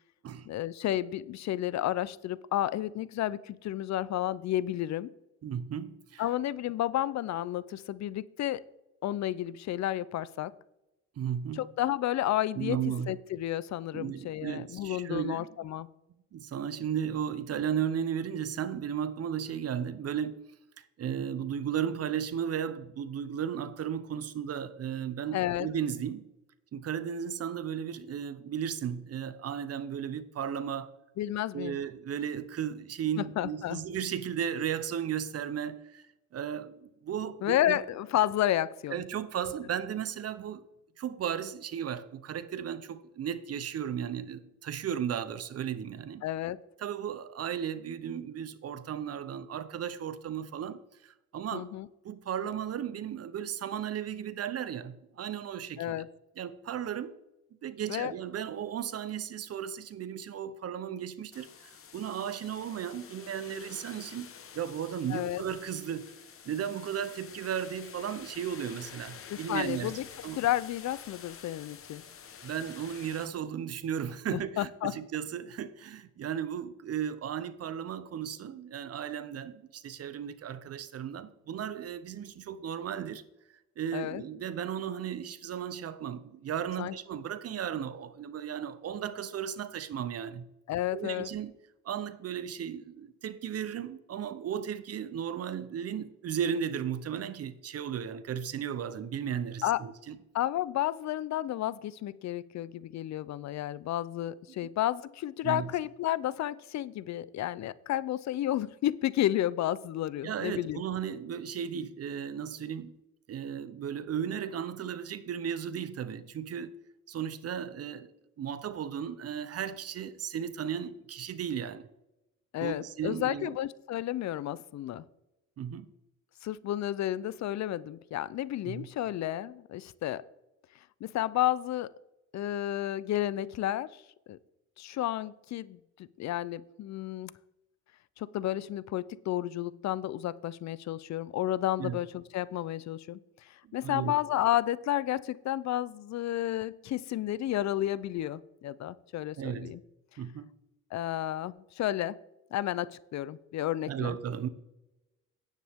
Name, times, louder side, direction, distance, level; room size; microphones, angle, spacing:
voice 1, 0.5-5.1 6.2-8.6 9.0-10.5 11.5-12.8 13.1-15.9 25.3-25.7 31.2-31.8 33.2-33.8 37.4-39.0 46.2-46.6 51.5-51.9 55.8-56.1 57.9-58.1 65.1-65.4 69.3-70.0 70.3-72.0 74.3-74.9 83.9-84.2 86.8-86.9 90.7-91.3 99.6-99.8 100.3-110.8 122.5-125.0 126.4-130.2 131.0-131.9 132.3-134.0 134.3-134.4 134.8-137.3 138.2-143.2 143.4-149.8 150.9-152.2 152.5-154.2, left 13 dB, 65° left, 0.5 m, -31 dB
voice 2, 5.4-6.3 11.2-11.7 12.6-13.1 13.9-15.5 16.3-20.4 20.8-26.3 26.7-31.0 31.5-36.0 36.3-37.8 38.9-40.7 41.0-46.2 46.8-51.7 52.0-56.0 56.4-57.2 57.6-66.1 66.5-69.9 70.2-70.4 72.4-83.2 83.8-90.5 90.9-91.5 91.8-100.2 104.6-104.7 105.4-105.7 110.2-112.9 113.3-116.7 117.1-118.1 118.4-121.9 122.6-123.6 125.6-125.9 128.7-128.9 141.8-142.0 143.8-144.1 149.4-149.8 150.2-150.5 153.9-154.5, right 8 dB, 55° right, 0.8 m, -35 dB
sound 1, 61.3-73.3, left 7 dB, 45° left, 1.1 m, -49 dB
9.9 x 9.1 x 3.6 m
cardioid pair, 90°, 30 cm